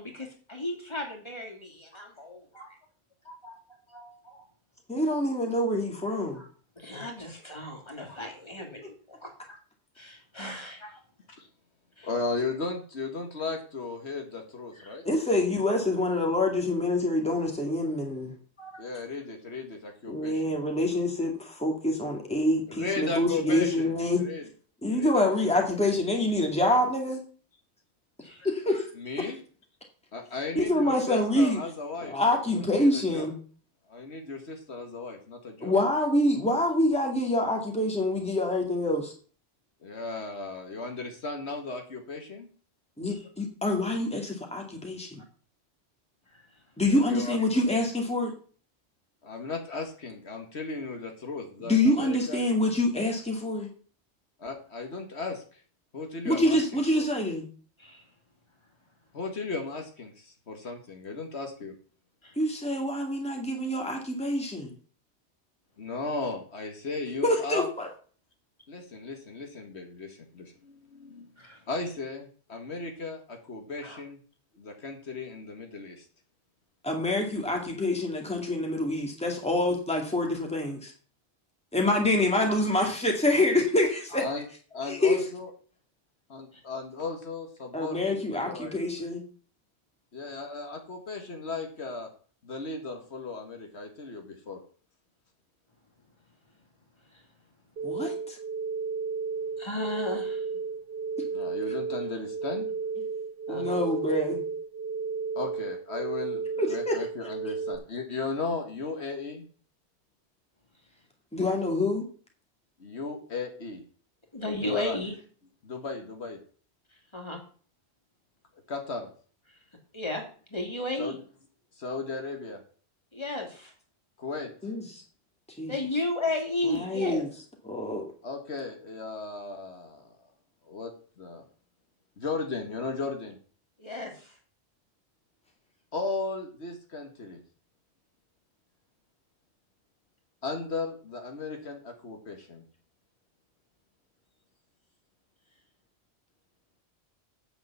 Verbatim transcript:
Because he tried to marry me and I'm old. You don't even know where he from. I just don't want to fight him anymore. Well, you don't you don't like to hear the truth, right? It says U S is one of the largest humanitarian donors to Yemen. Yeah, read it, read it. Occupation. Yeah, relationship focus on aid, peace, read negotiation. Read. You talk about read occupation, then you need a job, nigga. Me? I, I need your sister as a wife. Occupation. I need your sister as a wife, not a job. Why we why we gotta get your occupation when we get y'all everything else? Yeah, you understand now the occupation? You, you, or why are you asking for occupation? Do you understand you what you asking for? I'm not asking. I'm telling you the truth. That's Do you understand what you asking for? I, I don't ask. Who tell you? What I'm you just What you just saying? Who tell you I'm asking for something? I don't ask you. You say why are we not giving your occupation? No, I say you are. Listen, listen, listen, baby, listen, listen. I say America occupation the country in the Middle East. American occupation the country in the Middle East. That's all like four different things. And my Danny, am I losing my shit here? and, and also, and, and also support American occupation. Yeah, uh, occupation like uh, the leader follow America. I tell you before. What? Uh, uh, you don't understand? No, bro. Okay, I will make, make you understand. You, you know U A E? Do I know who? U A E. The U A E? Dubai, Dubai. Uh-huh. Qatar. Yeah, the U A E. Saudi, Saudi Arabia. Yes. Kuwait. Yes. The U A E. Nice. Yes. Oh. Okay. Uh, what? Uh, Jordan. You know Jordan? Yes. All these countries under the American occupation.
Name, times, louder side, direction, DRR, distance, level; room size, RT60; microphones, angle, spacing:
voice 1, 0.0-2.7 3.2-3.6 3.9-4.4 6.3-6.5 6.8-9.3 10.0-10.9 12.0-12.1 14.8-14.9 18.6-18.8 28.2-28.5 57.8-58.0 62.2-62.3 71.4-71.6 73.8-74.0 99.6-100.4 103.5-103.6 114.3-115.1 117.1-117.4 119.9-120.2 120.5-121.2 123.1-123.7 125.7-127.2 133.8-134.1, left 2 dB, 25° left, 1 dB, 2.9 m, -34 dB
voice 2, 4.9-6.4 15.0-18.4 20.1-24.3 24.8-27.2 28.4-28.9 29.2-29.3 30.6-31.6 32.0-33.3 35.6-39.1 43.0-45.2 46.8-48.3 51.6-53.7 56.2-57.4 62.4-64.7 67.2-67.9 76.8-80.9 81.7-84.3 84.8-85.2 87.7-89.2 97.8-98.4 103.5-104.4 106.6-107.1 111.3-112.1 124.6-124.8 125.6-125.7 126.6-127.3 127.6-128.0, left 1 dB, 5° left, 1 dB, 2.1 m, -26 dB
voice 3, 12.0-15.0 18.8-20.6 22.7-24.4 24.9-25.1 25.5-25.6 29.0-29.4 30.1-33.3 33.9-35.7 39.8-42.5 46.8-47.4 49.2-52.4 54.4-55.4 55.9-57.1 59.1-61.7 65.8-67.7 68.7-71.3 71.7-74.2 74.5-76.0 84.2-84.4 84.7-85.5 86.3-88.8 90.1-92.1 92.4-94.6 101.3-102.7 105.3-109.5 112.8-113.8 114.6-115.0 115.6-116.4 118.7-119.1 121.0-121.2 121.8-122.6 124.2-124.5 128.2-130.1 130.6-130.9 131.2-131.4 132.2-133.4 135.9-137.4 140.4-142.6, left 3 dB, 70° left, 3 dB, 1.8 m, -36 dB
sound 1, 97.8-107.8, right 5 dB, 65° right, 2.5 m, -33 dB
8.5 x 7.0 x 7.0 m, 0.42 s
omnidirectional pair, 1.2 m